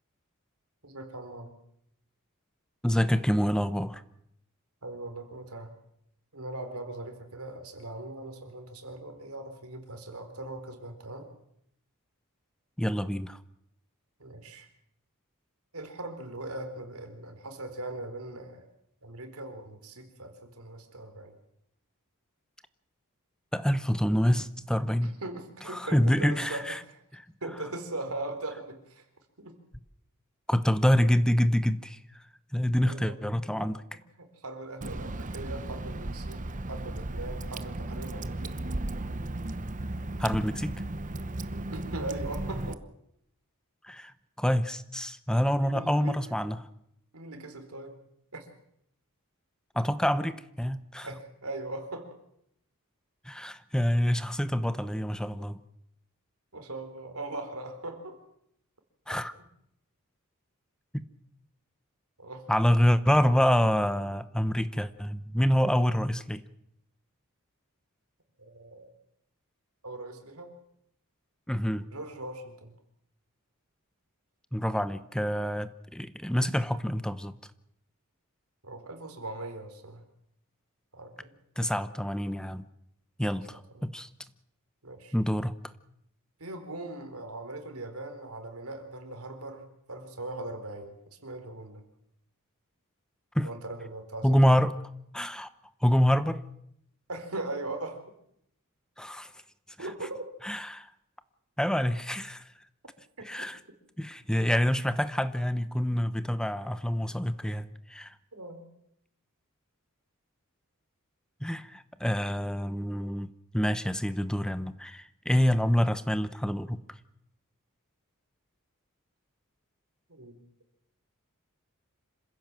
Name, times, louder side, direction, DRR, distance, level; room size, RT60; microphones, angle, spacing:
voice 1, 0.8-1.5 4.8-5.7 6.3-11.3 14.2-14.7 15.7-18.6 19.0-21.3 25.2-27.0 27.4-29.0 29.4-29.6 32.9-33.2 34.2-38.6 41.7-42.8 45.6-46.3 47.1-48.0 48.3-48.4 51.0-52.1 56.5-58.2 62.2-62.4 68.4-68.9 69.8-70.5 71.9-72.7 78.6-80.0 80.9-81.3 83.5-83.9 84.8-85.2 86.4-90.9 91.2-91.8 93.4-94.7 97.1-98.0 99.8-100.2 103.2-103.3 108.3-108.7 120.1-120.4, right 2 dB, 75° right, 6 dB, 4.1 m, -40 dB
voice 2, 2.8-4.0 12.8-13.4 23.5-25.2 25.7-26.8 27.1-27.2 30.5-32.2 32.5-33.8 40.2-40.8 43.8-46.7 49.7-51.1 53.2-55.6 59.1-59.3 60.9-61.0 62.5-66.4 71.5-71.9 74.5-77.3 81.6-82.6 83.2-84.1 85.1-85.6 93.3-93.5 94.2-94.8 95.1-95.5 95.8-96.4 99.0-99.3 99.8-99.9 100.4-100.9 101.6-102.4 103.2-103.6 104.0-108.1 111.4-116.8, equal, 5° left, 13 dB, 0.8 m, -27 dB
Water / Drip, 34.8-42.7, right 2 dB, 35° right, 0.9 m, -35 dB
26.5 x 15.5 x 7.6 m, 0.75 s
head